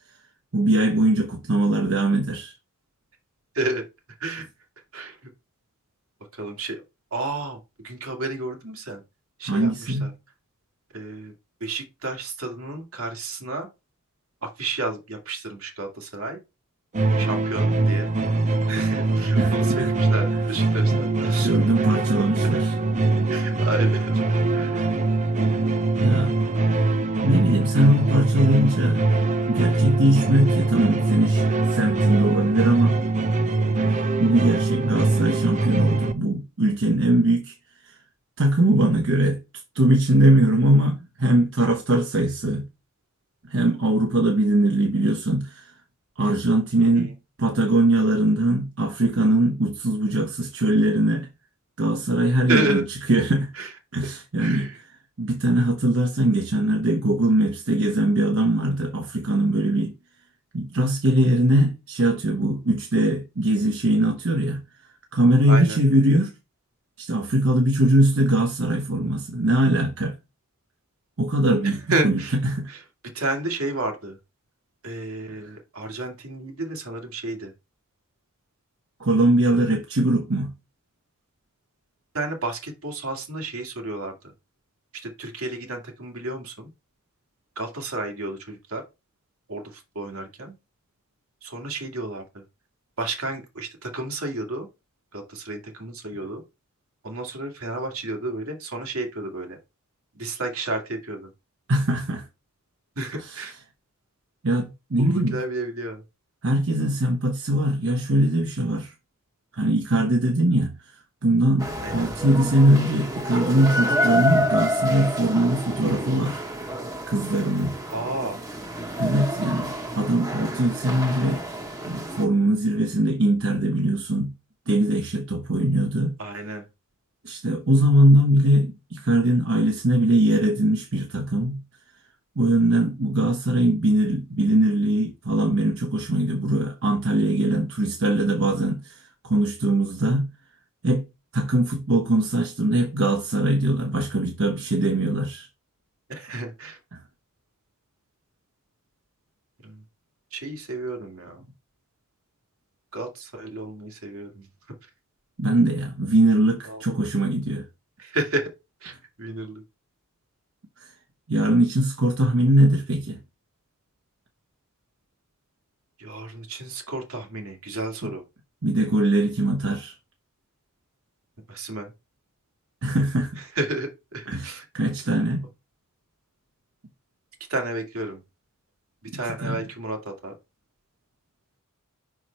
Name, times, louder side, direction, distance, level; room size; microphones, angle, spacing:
voice 1, 0.5-2.5 9.4-10.1 19.4-19.9 20.9-21.0 21.4-22.8 26.0-26.3 27.2-29.0 29.5-33.0 33.8-37.5 37.8-37.9 38.4-39.4 39.7-42.7 43.4-45.7 46.2-51.3 51.8-52.8 53.1-53.5 53.9-54.7 55.2-59.9 60.5-64.6 65.1-66.3 67.0-70.2 71.2-72.7 79.0-80.5 101.7-102.3 103.1-103.4 104.4-105.4 106.4-108.9 109.6-110.7 111.2-116.4 117.1-117.7 119.0-121.4 121.9-124.3 124.7-126.1 127.2-131.6 132.4-140.3 140.8-141.1 141.3-145.5 155.4-157.7 160.8-160.9 161.3-163.2 168.0-168.1 168.6-169.9 172.8-173.4 174.3-175.4 179.4-179.6, right 1 dB, 65° right, 0.9 m, -21 dB
voice 2, 3.5-3.8 4.2-4.4 4.9-5.2 6.3-6.8 7.1-7.6 7.8-9.0 9.4-10.1 10.9-11.3 11.6-13.7 14.4-16.4 17.2-18.1 18.7-21.6 23.3-24.2 24.5-24.8 47.0-47.1 52.5-52.8 53.5-53.7 54.4-54.8 65.5-65.8 71.6-72.4 72.7-72.8 73.1-74.2 74.8-77.5 79.5-79.8 82.1-84.1 85.0-86.7 87.6-88.8 89.5-90.5 91.4-92.4 93.0-94.7 95.1-96.4 97.0-99.6 100.1-101.3 103.0-103.5 105.0-106.0 111.8-112.1 117.9-118.4 126.2-126.6 146.1-146.8 149.6-149.8 150.3-151.4 152.9-154.5 156.7-156.8 158.0-158.5 158.8-159.6 166.0-168.2 171.5-171.9 173.4-174.7 177.5-178.2 179.1-180.3, right 2 dB, 80° right, 1.9 m, -31 dB
sound 1, 16.9-36.1, right 3 dB, 35° right, 0.5 m, -22 dB
sound 2, 111.6-122.3, equal, 15° right, 0.9 m, -28 dB
5.7 x 4.7 x 4.4 m
head